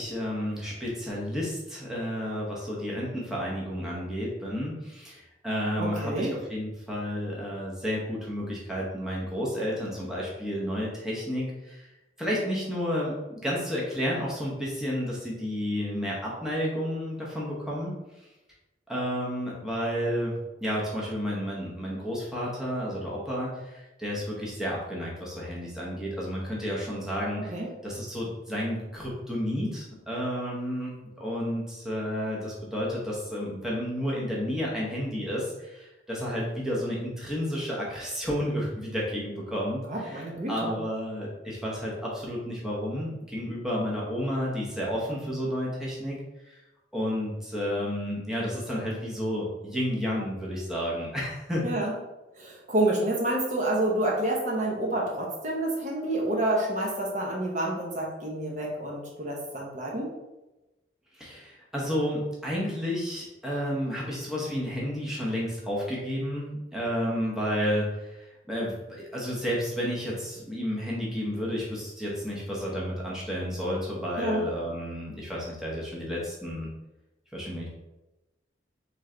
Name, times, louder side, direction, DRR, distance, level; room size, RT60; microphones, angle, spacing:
voice 1, 0.0-11.9 12.2-17.9 18.9-20.3 20.6-27.5 27.8-46.2 46.5-46.6 46.9-51.6 61.1-76.7 77.3-77.7, equal, 5° right, -5 dB, 0.8 m, -31 dB
voice 2, 5.8-6.3 27.5-27.7 39.9-40.7 51.6-51.9 52.3-60.1 74.2-74.4, right 1 dB, 45° right, -2 dB, 0.8 m, -28 dB
3.3 x 3.1 x 3.7 m, 1.0 s
head